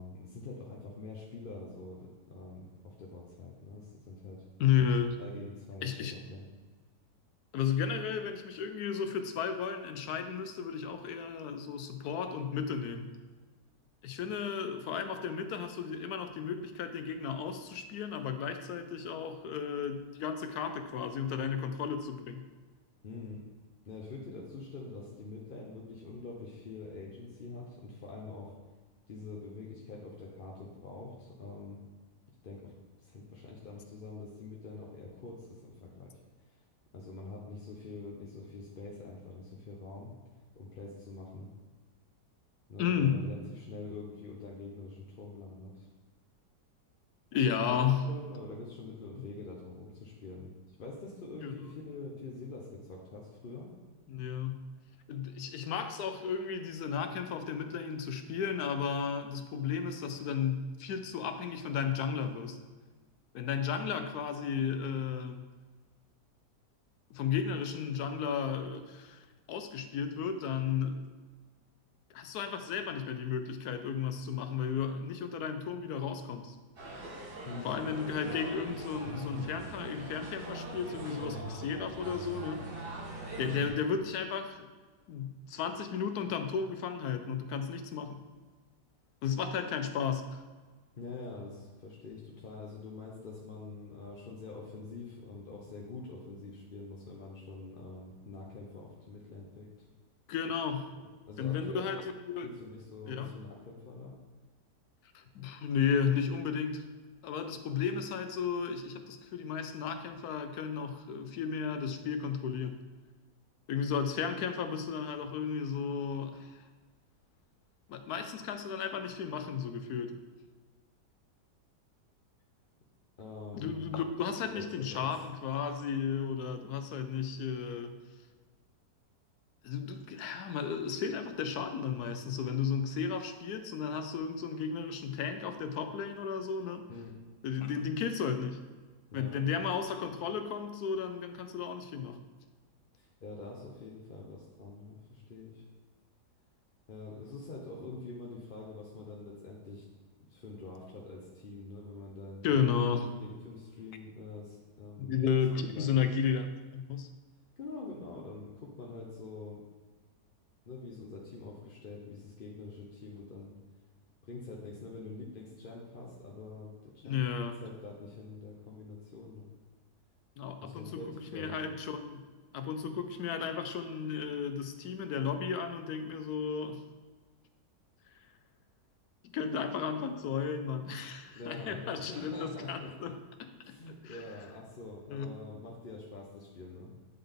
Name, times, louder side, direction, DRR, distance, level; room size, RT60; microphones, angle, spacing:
voice 1, 0.0-4.4 5.2-6.5 23.0-23.4 23.8-28.5 29.1-31.8 32.4-32.7 33.0-36.1 36.5-36.6 36.9-40.1 40.6-41.5 42.7-45.9 47.7-50.5 50.8-53.7 77.5-77.7 78.2-78.4 91.0-99.7 100.9-102.0 102.4-104.1 123.2-123.8 124.4-125.1 136.9-137.1 139.1-139.4 142.9-145.6 146.9-149.8 150.3-155.1 155.5-156.0 157.6-159.6 160.7-163.5 164.2-169.5 170.6-171.5 181.3-183.1 183.6-186.9, left 3 dB, 50° left, -3 dB, 0.7 m, -45 dB
voice 2, 4.6-5.2 5.8-6.1 7.5-13.1 14.0-22.5 42.8-43.3 47.3-48.1 49.2-49.3 51.4-51.5 54.1-54.7 55.1-62.6 63.3-65.5 67.1-71.1 72.1-76.6 77.6-82.7 83.4-84.7 85.1-88.2 89.2-90.4 100.3-100.9 101.4-102.5 103.1-103.3 105.1-106.9 107.2-112.8 113.7-116.6 117.9-120.2 123.5-128.0 129.6-136.9 137.4-138.6 139.1-142.2 152.4-153.1 155.0-156.5 156.7-157.1 167.0-167.6 170.4-172.2 172.5-176.8 179.3-183.8 184.1-184.2 185.1-185.4, left 7 dB, 70° left, 8 dB, 1.0 m, -34 dB
sound 1, 76.8-83.7, right 2 dB, 40° right, 1.1 m, -42 dB
9.6 x 3.8 x 3.5 m, 1.3 s
omnidirectional pair, 1.8 m